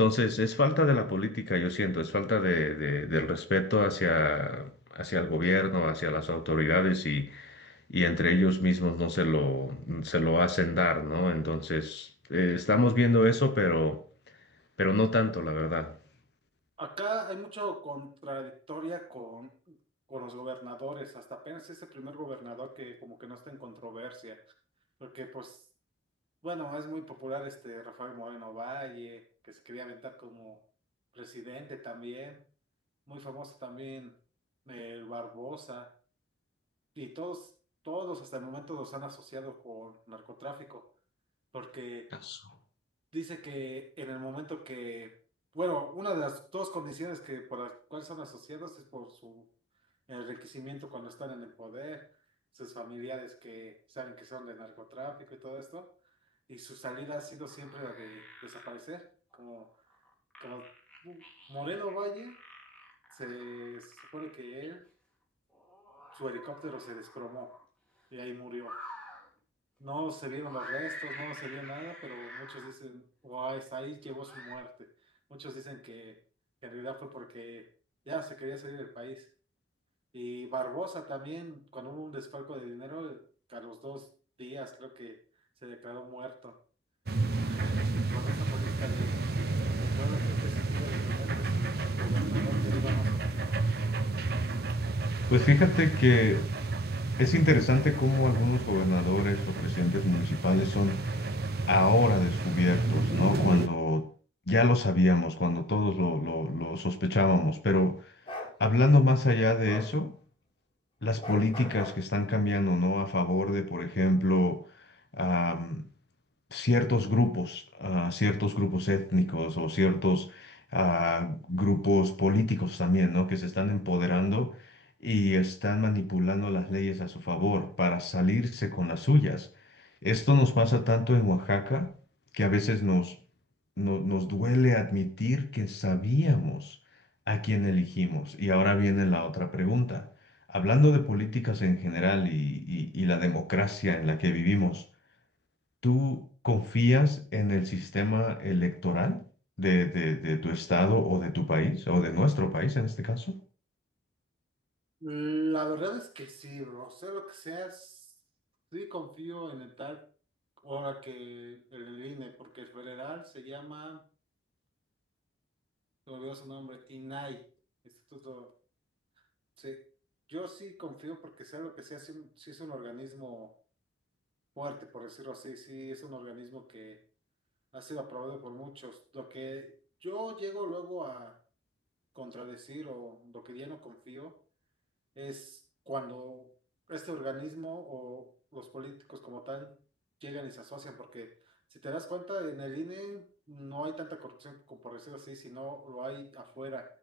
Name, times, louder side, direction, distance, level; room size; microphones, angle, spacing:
voice 1, 0.0-14.0 14.8-15.9 42.3-42.4 95.3-96.4 97.2-101.2 101.7-104.0 104.5-108.0 108.6-110.1 111.0-114.6 115.1-115.9 116.5-124.5 125.0-129.5 130.0-131.9 132.4-133.1 133.8-136.7 137.3-140.0 140.5-144.8 145.8-149.2 149.6-153.4, left 2 dB, 60° left, 1.1 m, -26 dB
voice 2, 16.8-19.8 20.1-24.4 25.0-25.6 26.4-30.6 31.1-32.4 33.1-34.1 34.7-35.9 37.0-37.5 37.8-40.8 41.5-42.0 43.1-45.1 45.5-49.4 50.1-52.0 52.5-55.9 56.5-59.0 59.4-59.7 60.4-60.6 61.0-61.2 61.5-62.4 63.1-64.8 66.1-67.5 68.1-68.7 69.8-74.7 75.3-76.1 76.6-77.7 78.1-79.3 80.1-83.2 83.5-84.1 84.4-85.2 85.6-86.5 87.3-87.7 88.1-89.2 89.8-93.5 155.0-158.1 158.7-160.0 160.6-164.0 166.1-167.4 168.1-168.5 169.6-169.8 170.3-173.5 174.6-177.0 177.7-179.7 180.0-181.3 182.2-184.3 185.2-185.6 185.9-186.5 186.9-189.7 190.2-196.8, right 1 dB, 30° right, 1.9 m, -41 dB
sound 1, 57.1-57.2 57.5-58.8 59.9-64.7 65.5-67.6 68.5-69.3 70.4-72.7 74.1-74.6, left 1 dB, 5° left, 2.4 m, -47 dB
sound 2, 87.1-103.7, right 2 dB, 55° right, 0.8 m, -31 dB
Bark, 108.3-108.5 109.7-109.9 111.2-112.0, left 1 dB, 30° left, 2.7 m, -39 dB
14.0 x 5.5 x 5.2 m
head